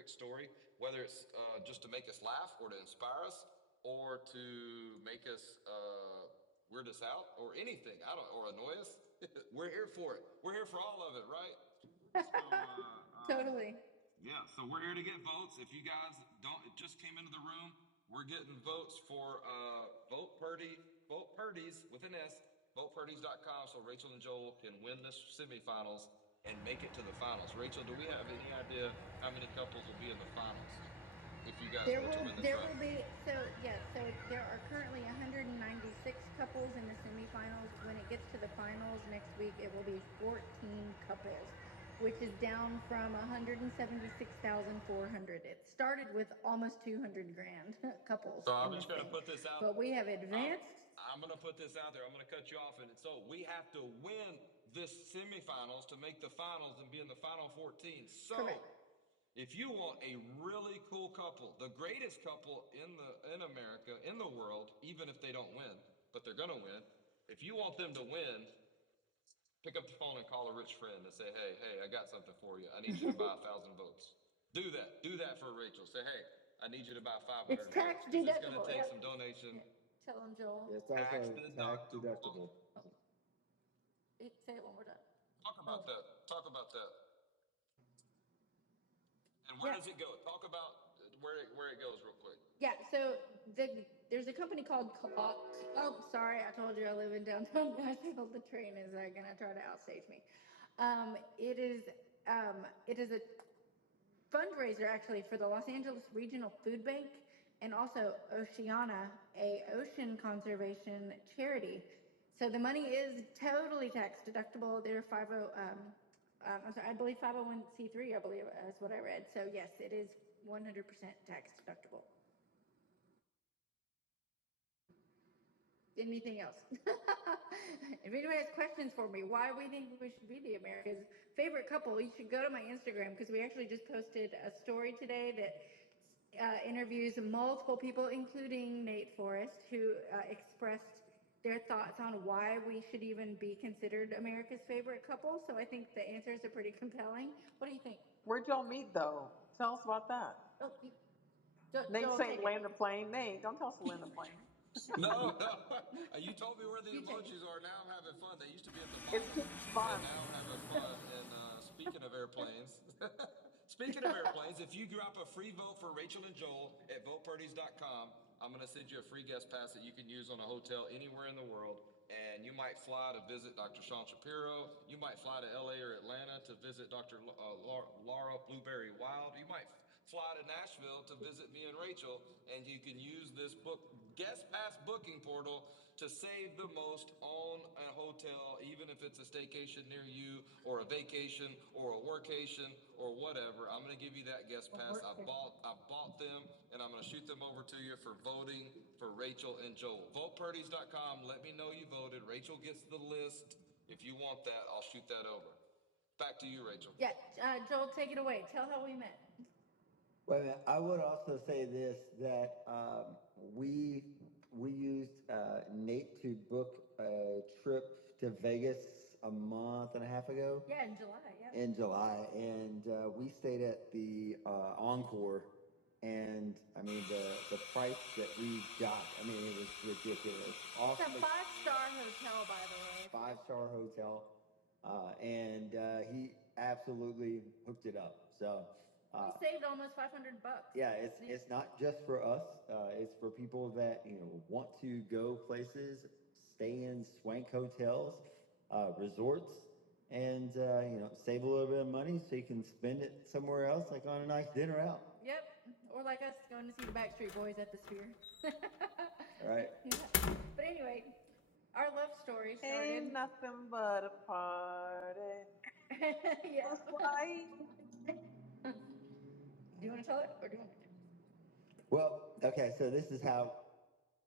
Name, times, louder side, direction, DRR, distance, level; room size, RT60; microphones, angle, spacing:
voice 1, 0.0-3.4 3.8-6.3 6.7-9.0 9.3-11.5 12.4-13.5 14.2-17.7 18.1-20.8 21.1-22.4 22.8-26.1 26.4-28.9 29.2-30.9 31.4-32.7 47.7-48.0 48.5-49.9 50.3-50.6 51.0-54.4 54.7-58.6 59.3-65.8 66.2-66.8 67.4-68.5 69.6-74.1 74.5-76.2 76.6-77.9 78.4-79.6 80.9-82.4 85.4-86.9 89.4-90.7 91.0-92.4 153.8-154.3 154.7-159.4 159.8-163.3 163.8-168.1 168.4-171.8 172.1-198.7 199.0-203.4 203.9-205.5 206.2-206.9, right 3 dB, 75° right, 7 dB, 1.3 m, -47 dB
voice 2, 12.1-12.7 13.3-13.8 31.9-49.1 49.6-50.6 58.4-58.6 72.9-73.3 77.5-78.9 79.5-79.6 80.1-82.5 82.8-82.9 84.2-85.0 85.7-85.8 89.6-89.8 92.6-93.2 93.5-93.8 94.1-101.8 102.2-103.2 104.3-112.0 112.4-115.9 116.4-120.1 120.4-121.4 121.7-122.0 126.0-135.9 136.3-140.9 141.4-148.0 150.6-150.9 151.7-152.5 154.9-155.0 155.9-156.1 156.9-157.2 158.6-158.8 160.7-160.8 162.4-162.5 164.0-164.3 183.5-183.6 194.9-195.3 207.0-209.5 210.3-216.7 217.0-225.5 226.0-234.2 234.8-238.9 239.1-246.0 246.3-248.4 248.7-249.6 250.1-258.1 258.4-261.4 261.7-263.1 265.9-267.1 267.8-273.5, right 3 dB, 45° right, 11 dB, 0.6 m, -41 dB
sound 1, 26.4-45.2, equal, 15° right, 2.4 m, -53 dB
voice 3, 148.3-149.3 149.6-150.3 151.9-154.0 154.9-155.0 158.7-161.8 262.6-265.5 265.8-265.9 266.6-266.8 267.0-267.5, left 2 dB, 10° left, 8 dB, 0.7 m, -41 dB
sound 2, 226.9-233.1, left 7 dB, 35° left, 0.9 m, -49 dB
sound 3, 256.8-257.6 257.8-258.8 259.9-260.6, left 6 dB, 70° left, 0.7 m, -41 dB
29.0 x 27.0 x 4.2 m, 1.3 s
head